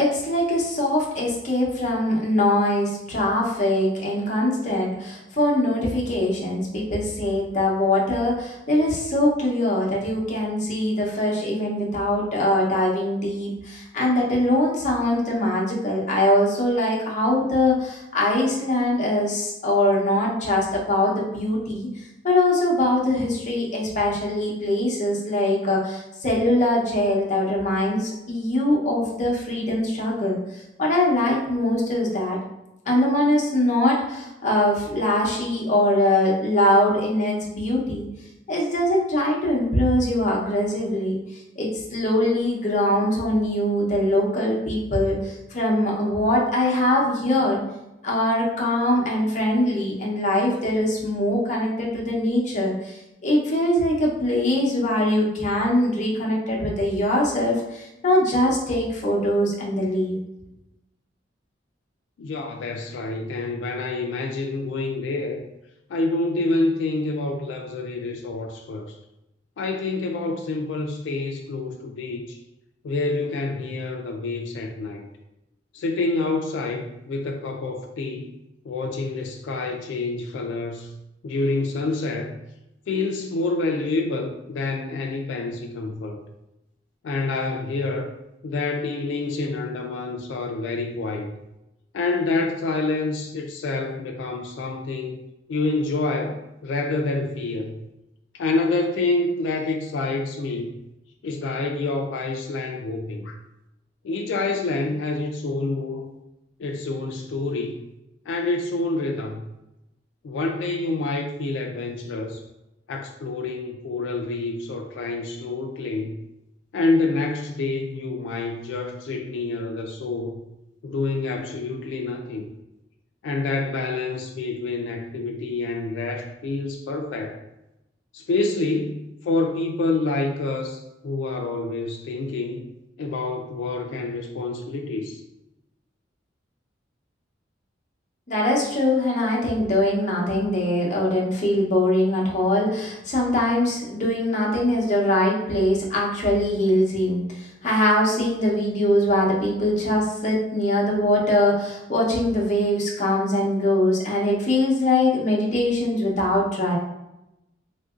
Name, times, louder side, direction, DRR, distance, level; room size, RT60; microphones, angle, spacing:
voice 1, 0.0-21.9 22.2-30.4 30.8-32.4 32.9-38.1 38.5-41.2 41.6-47.6 48.0-52.9 53.2-60.2 138.3-147.2 147.6-156.7, left 1 dB, 45° left, -3 dB, 0.7 m, -22 dB
voice 2, 62.2-65.4 65.9-69.0 69.6-72.4 72.8-75.1 75.7-78.4 78.6-80.9 81.2-82.4 82.9-86.2 87.0-88.1 88.4-91.3 91.9-95.2 95.5-97.8 98.3-100.7 101.2-103.4 104.0-106.1 106.6-107.8 108.3-109.4 110.2-112.4 112.9-116.2 116.7-120.4 120.8-122.5 123.2-127.4 128.1-132.7 133.0-135.2, left 3 dB, 90° left, 3 dB, 0.3 m, -27 dB
3.5 x 2.5 x 2.3 m, 0.90 s
head